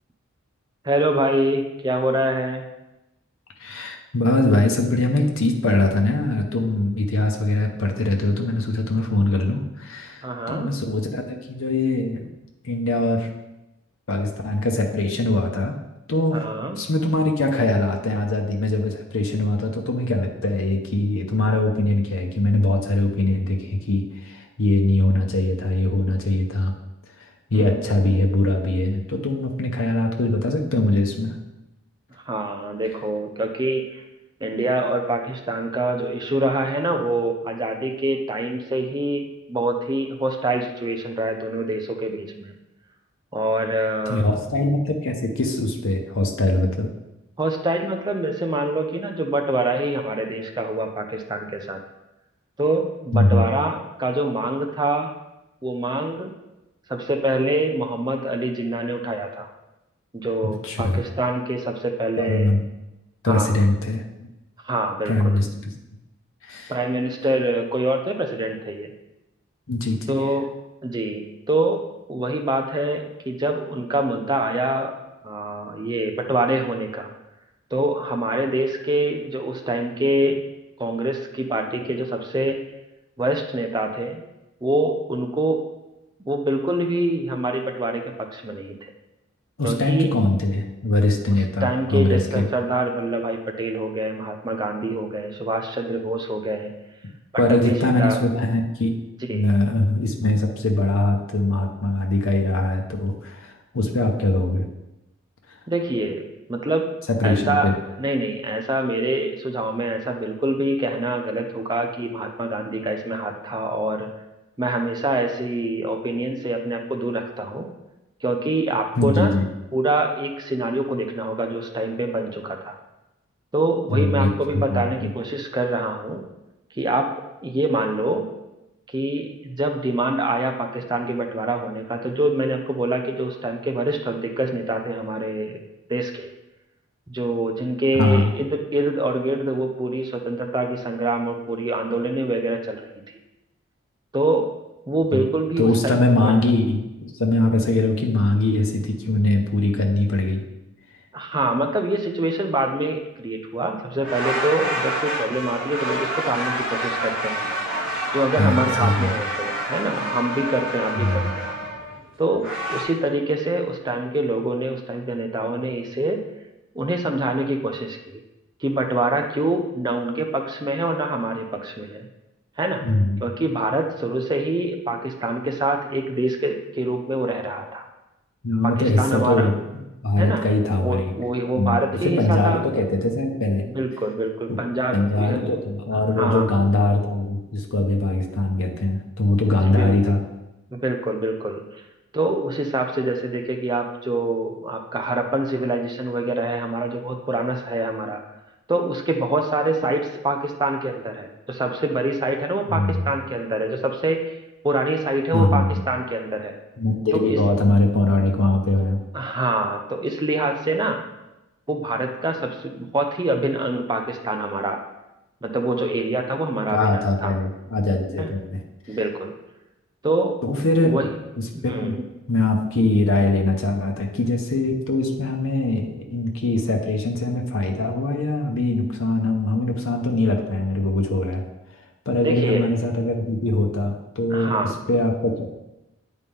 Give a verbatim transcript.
Hello भाई, क्या हो रहा है? बस भाई सब बढ़िया। मैं एक चीज़ पढ़ रहा था ना यार, तुम इतिहास वगैरह पढ़ते रहते हो तो मैंने सोचा तुम्हें फ़ोन कर लूँ। हाँ तो मैं हाँ। सोच रहा था कि जो ये इंडिया और पाकिस्तान का सेपरेशन हुआ था, तो हाँ। इसमें तुम्हारे क्या ख्याल आते हैं? आज़ादी में जब सेपरेशन हुआ था तो तुम्हें क्या लगता है कि तुम्हारा ओपिनियन क्या है? कि मैंने बहुत सारे ओपिनियन देखे हैं कि ये नहीं होना चाहिए था, ये होना चाहिए था, ये हम्म। अच्छा भी है बुरा भी है। तो तुम अपने ख्यालात कुछ बता सकते हो मुझे इसमें? हाँ देखो, क्योंकि इंडिया और पाकिस्तान का जो इशू रहा है ना, वो आज़ादी के टाइम से ही बहुत ही हॉस्टाइल सिचुएशन रहा है दोनों देशों के बीच में। और कि हॉस्टाइल मतलब कैसे, किस उस पे हॉस्टाइल मतलब? हॉस्टाइल मतलब जैसे मान लो कि ना, जो बंटवारा ही हमारे देश का हुआ पाकिस्तान के साथ। तो हम्म। बंटवारा का जो मांग था, वो मांग सबसे पहले मोहम्मद अली जिन्ना ने उठाया था, जो अच्छा। पाकिस्तान के सबसे पहले। परमानेंट हाँ। प्रेसिडेंट थे। हाँ प्राइम बिल्कुल। मिनिस्टर। प्राइम मिनिस्टर कोई और थे, प्रेसिडेंट थे ये। जी जी। तो जी। तो वही बात है कि जब उनका मुद्दा आया आ, ये बंटवारे होने का, तो हमारे देश के जो उस टाइम के कांग्रेस की पार्टी के जो सबसे वरिष्ठ नेता थे, वो उनको वो बिल्कुल भी हमारे बंटवारे के पक्ष में नहीं थे। उस क्योंकि टाइम के कौन थे वरिष्ठ उस नेता टाइम के कांग्रेस जैसे के? सरदार वल्लभ भाई पटेल हो गए, महात्मा गांधी हो गए, सुभाष चंद्र बोस हो गए, पर पट्टभी जितना मैंने सिद्धार्थ। सुना है कि जी। अ, इसमें सबसे बड़ा हाथ महात्मा गांधी का ही रहा है, तो उस पर आप क्या कहोगे? देखिए, मतलब ऐसा, सेपरेशन पे। नहीं नहीं, ऐसा मेरे सुझाव में ऐसा बिल्कुल भी कहना गलत होगा कि महात्मा गांधी का इसमें हाथ था। और मैं हमेशा ऐसी ओपिनियन से अपने आप को दूर रखता हूँ, क्योंकि आपको ना जी जी। पूरा एक सिनारियो को देखना होगा जो उस टाइम पे बन चुका था। तो वही मैं आपको भी बिल्कुल बताने की बिल्कुल। कोशिश कर रहा हूँ कि आप ये मान लो कि जब डिमांड आया पाकिस्तान के बंटवारा होने का, तो जो मैंने आपको बोला कि जो उस टाइम के वरिष्ठ और दिग्गज नेता थे हमारे देश के, जो जिनके हाँ। इर्द इर्द और गिर्द वो पूरी स्वतंत्रता की संग्राम और पूरी आंदोलनें वगैरह चल रही थी, तो वो बिल्कुल भी तो उस उस टाइम समय मांगी, उस समय आप ऐसा कह रहे हो कि मांगी ऐसी थी कि उन्हें पूरी करनी पड़ गई? हाँ, मतलब ये सिचुएशन बाद में क्रिएट हुआ। सबसे पहले तो जब कोई प्रॉब्लम आती है तो लोग उसको टालने की कोशिश करते हैं, जो अगर हाँ हमारे सही हाथ में हो है। तो, है ना, हम भी करते हैं, आप भी हाँ। करते हैं। तो उसी तरीके से उस टाइम के लोगों ने, उस टाइम के नेताओं ने इसे उन्हें समझाने की कोशिश की कि बंटवारा क्यों ना उनके पक्ष में है और ना हमारे पक्ष में है है ना। हम्म। क्योंकि भारत शुरू से ही पाकिस्तान के साथ एक देश के, के रूप में वो रह रहा था। हाँ, मतलब पाकिस्तान हिस्सा तो हमारा, है ना, भारत का ही था वो वही। वो वो भारत हम्म, ही इसे हिस्सा था। पंजाब तो कहते थे सर पहले। बिल्कुल बिल्कुल, तो पंजाब ये। पंजाब तो था, और वो जो हाँ। गांधार था जिसको अभी पाकिस्तान कहते हैं, तो वो तो जी गांधार ही था। बिल्कुल बिल्कुल बिल्कुल। तो उस हिसाब से जैसे देखें कि आप जो आपका हड़प्पन सिविलाइजेशन वगैरह है हमारा, जो बहुत पुराना है हमारा, तो उसके बहुत सारे साइट्स पाकिस्तान के अंदर है। जो सबसे बड़ी साइट है ना, वो हम्म। पाकिस्तान के अंदर है। जो सबसे पुरानी साइट है वो हाँ, पाकिस्तान के अंदर है। मंदिर तो भी इस, बहुत हमारे पौराणिक वहाँ पे है। हाँ, तो इस लिहाज से ना, वो भारत का सबसे बहुत ही अभिन्न अंग पाकिस्तान हमारा, मतलब वो जो एरिया था वो हमारा रहा अभिन्न अंग था था। पहले आज़ादी से है? पहले। बिल्कुल। तो तो फिर वही। इस पे हम्म। मैं आपकी राय लेना चाह रहा था कि जैसे, तो इसमें हमें इनकी सेपरेशन से हमें फ़ायदा हुआ या अभी नुकसान? हम हमें नुकसान तो नहीं लगता है मेरे को कुछ हो रहा है, पर अगर देखिए, हमारे साथ अगर कुछ भी होता तो इस हाँ, पे आपका क्या?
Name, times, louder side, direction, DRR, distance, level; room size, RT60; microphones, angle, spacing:
voice 1, 0.8-2.6 10.2-10.7 16.3-16.8 27.5-27.8 28.0-28.1 32.3-34.0 34.4-42.5 43.3-44.3 47.4-51.8 52.6-55.1 55.6-56.3 56.9-59.5 60.1-62.5 63.3-63.6 64.6-65.4 66.7-68.9 70.1-70.5 70.8-71.8 72.1-74.9 75.2-77.1 77.7-80.4 80.8-82.6 83.2-84.2 84.6-85.6 86.3-88.8 89.6-90.2 91.6-96.7 97.3-98.2 99.3-99.5 105.7-106.9 107.2-107.7 108.0-114.1 114.6-117.7 118.2-119.4 119.7-122.8 123.5-126.2 126.7-127.1 127.4-128.3 128.9-135.6 135.9-136.3 137.1-142.9 144.1-144.5 144.9-146.3 151.1-157.7 158.1-161.6 162.2-166.2 166.7-168.2 168.6-172.1 172.6-172.9 173.2-177.8 178.6-179.5 180.2-180.5 180.8-182.6 183.6-185.5 186.2-186.5 189.5-190.1 190.7-191.8 192.1-198.2 198.7-204.4 204.6-206.6 207.1-207.4 209.1-211.0 211.7-214.8 215.4-217.3 218.2-218.3 218.9-219.3 220.0-220.3 220.8-221.2 221.5-222.0 232.2-232.7 234.3-234.7, right 1 dB, 20° right, 4 dB, 0.5 m, -25 dB
voice 2, 3.6-12.3 12.6-13.3 14.1-15.7 16.1-16.4 16.8-26.7 27.2-31.4 44.1-46.9 53.1-53.4 60.6-61.0 62.2-62.6 63.2-64.0 65.1-65.5 66.4-66.7 69.7-70.2 89.6-92.4 97.4-98.9 99.3-104.7 107.1-107.7 119.0-119.4 123.9-125.1 138.0-138.3 145.1-145.2 145.6-150.4 158.4-159.1 161.0-161.3 172.8-173.2 178.4-181.1 181.6-183.7 184.5-184.6 184.9-190.2 202.7-203.1 205.3-205.8 206.8-209.0 216.7-218.6 218.9-219.0 220.4-221.1 221.4-222.0 222.3-231.4 232.1-235.5, left 2 dB, 90° left, 2 dB, 0.7 m, -22 dB
sound 1, 154.0-162.8, right 1 dB, 5° right, 1.6 m, -27 dB
8.7 x 4.1 x 3.6 m, 0.94 s
head